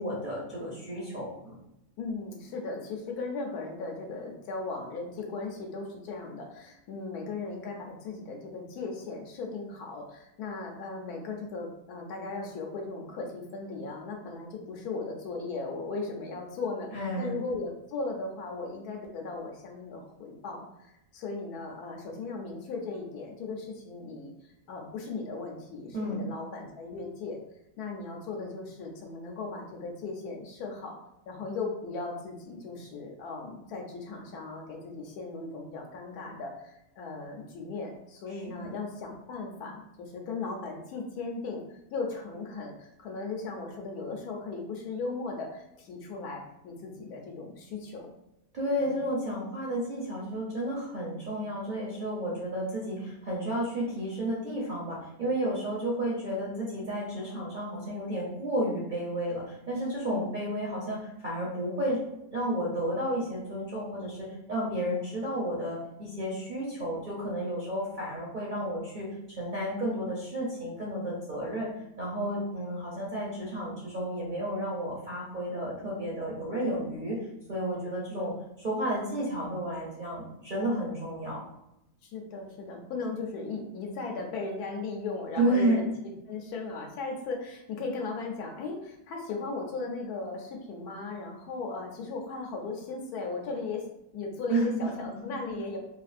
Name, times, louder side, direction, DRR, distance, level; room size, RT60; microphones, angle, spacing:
voice 1, 0.0-1.5 16.9-17.3 25.9-26.2 48.5-62.0 62.3-69.1 69.4-71.7 72.0-77.2 77.5-78.3 78.6-81.4 85.4-85.8 94.5-95.2, right 1 dB, 45° right, -6 dB, 0.6 m, -32 dB
voice 2, 2.0-27.4 27.8-31.0 31.3-48.1 48.8-49.0 60.1-60.3 82.0-85.9 86.3-93.8 94.1-95.8, left 3 dB, 80° left, 1 dB, 1.2 m, -37 dB
3.1 x 2.5 x 2.4 m, 0.85 s
omnidirectional pair, 1.7 m